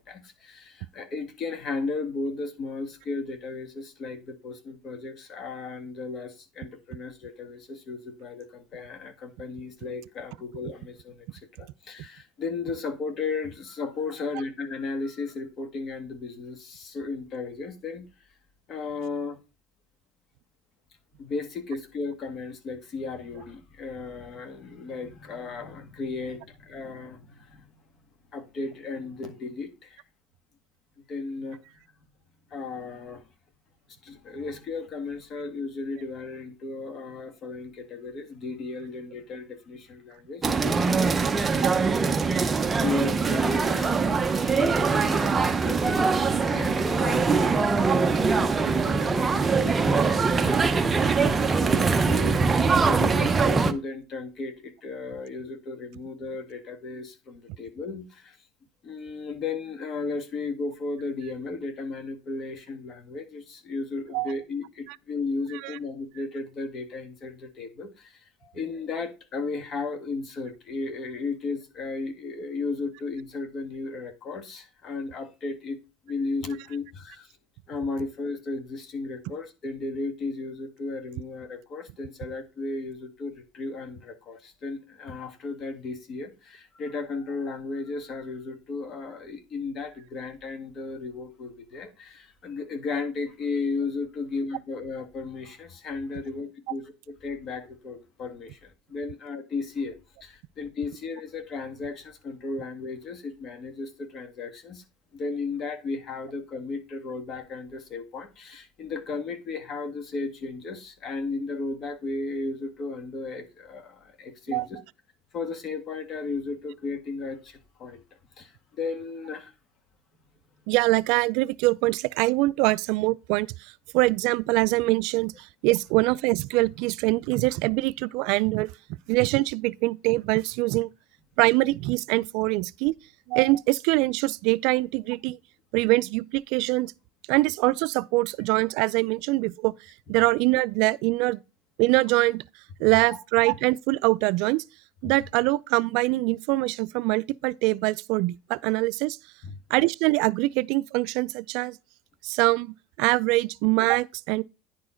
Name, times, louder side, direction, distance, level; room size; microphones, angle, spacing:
voice 1, 0.0-18.1 18.7-19.4 21.2-27.7 28.3-30.0 31.1-31.8 32.5-33.2 34.0-58.4 58.8-75.8 76.1-77.3 77.7-104.8 105.1-114.8 115.3-118.0 118.4-119.5 143.1-143.2 149.4-149.6, left 3 dB, 40° left, 1.8 m, -35 dB
sound 1, 40.4-53.7, right 4 dB, 20° right, 0.7 m, -23 dB
voice 2, 120.7-123.5 123.9-125.3 125.6-128.7 129.1-130.9 131.4-132.9 133.3-135.4 135.7-136.9 137.3-139.7 140.1-141.4 141.8-142.4 142.8-144.6 145.0-149.2 149.7-151.8 152.2-154.4, right 21 dB, 70° right, 0.3 m, -23 dB
10.0 x 4.6 x 4.4 m
supercardioid pair, 125°, 0 cm